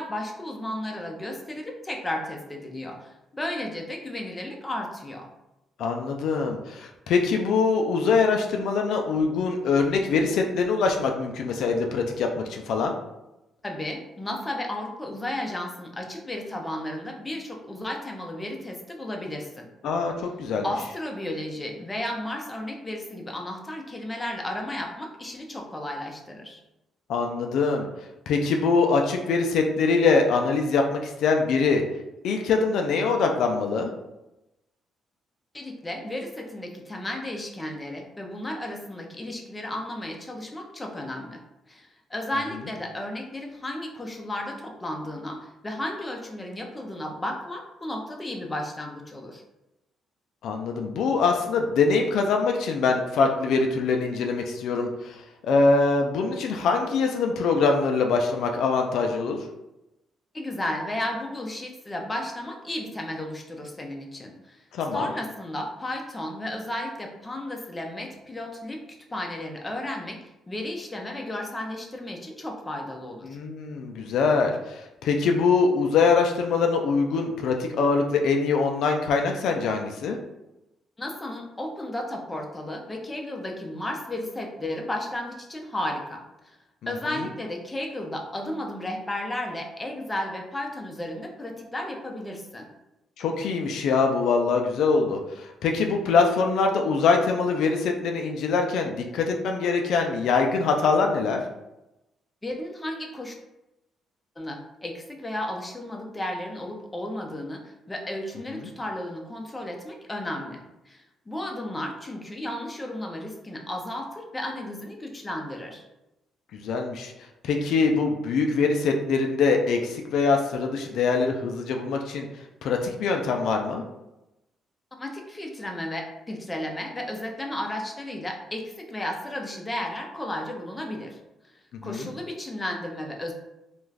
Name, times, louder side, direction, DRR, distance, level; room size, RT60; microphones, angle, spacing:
voice 1, 0.0-5.3 13.6-19.7 20.6-26.6 35.5-41.4 41.7-49.4 60.3-64.6 64.9-70.2 70.5-73.3 81.0-86.2 86.9-92.7 102.4-103.4 104.4-115.9 125.0-131.2 131.8-133.3, left 1 dB, 15° left, 1 dB, 0.5 m, -33 dB
voice 2, 5.8-12.9 19.8-20.7 27.1-27.9 28.3-31.8 32.2-33.9 50.4-55.2 55.4-59.4 64.7-65.1 73.3-80.2 87.1-87.3 93.2-101.4 108.5-108.6 116.5-117.1 117.4-122.3 122.6-123.8 131.8-132.1, left 4 dB, 80° left, 3 dB, 0.3 m, -23 dB
2.4 x 2.2 x 3.2 m, 0.94 s
cardioid pair, 90°, 0 cm